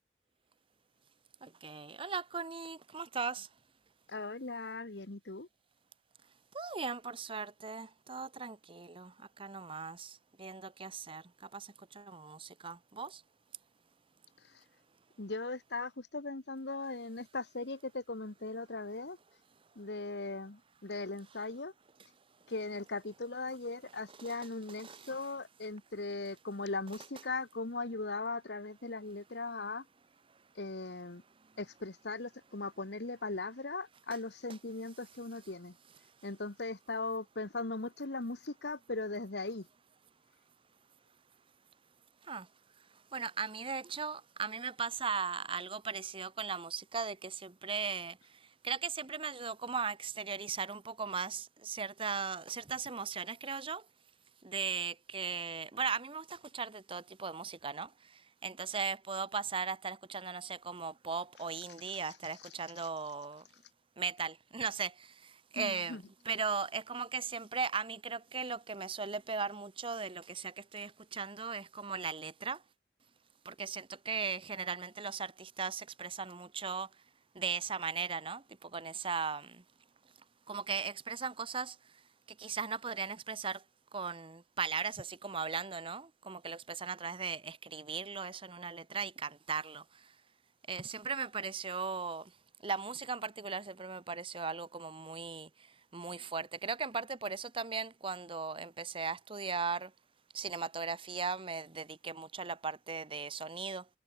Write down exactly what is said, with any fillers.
Ok, hola Connie, ¿cómo estás? Hola, bien, ¿y tú? Todo bien, por suerte, todo tranquilo, acá nomás, viendo qué hacer, capaz escucho música. ¿Vos? Yo estaba justo pensando en esta serie que te comenté la otra vez de, del ensayo, que en el capítulo de ayer hacían un nexo entre como la música, cómo ayudaba a través de las letras a eh, expresarlos, como a ponerle palabra a los sentimientos que uno tiene. Entonces he estado pensando mucho en la música, pero desde ahí. Ah, bueno, a mí de hecho, a mí me pasa algo parecido con la música, de que siempre, creo que siempre me ayudó como a exteriorizar un poco más cierta, ciertas emociones, creo yo, de que, bueno, a mí me gusta escuchar de todo tipo de música, ¿no? Entonces puedo pasar a estar escuchando, no sé, como pop o indie, a estar escuchando metal, no sé. Eh, pero es como que siempre, a mí creo que lo que me suele pegar mucho de lo que sea que estoy escuchando es como la letra, porque siento que generalmente los artistas se expresan mucho de esa manera, ¿no? Tipo con esa, como que expresan cosas que quizás no podrían expresar con palabras así como hablando, ¿no? Como que lo expresan a través de escribirlo eso en una letra y cantarlo. Eh, siempre me pareció, la música en particular siempre me pareció algo como muy, muy fuerte. Creo que en parte por eso también cuando empecé a estudiar cinematografía me dediqué mucho a la parte de sonido.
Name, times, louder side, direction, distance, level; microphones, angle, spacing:
voice 1, 1.4-3.5 6.5-13.2 24.1-24.3 24.8-25.1 31.4-31.5 42.2-42.5 43.1-53.9 54.4-63.4 64.0-72.6 73.4-76.9 77.3-79.6 80.5-81.9 82.3-83.6 83.9-90.1 90.7-92.3 92.6-99.9 100.3-103.9, right 5 dB, 30° right, 0.9 m, -38 dB
voice 2, 4.1-5.5 15.2-19.2 19.8-21.7 22.5-29.8 30.6-31.2 31.6-35.7 36.2-39.7 65.5-66.0, left 3 dB, 70° left, 1.4 m, -39 dB
head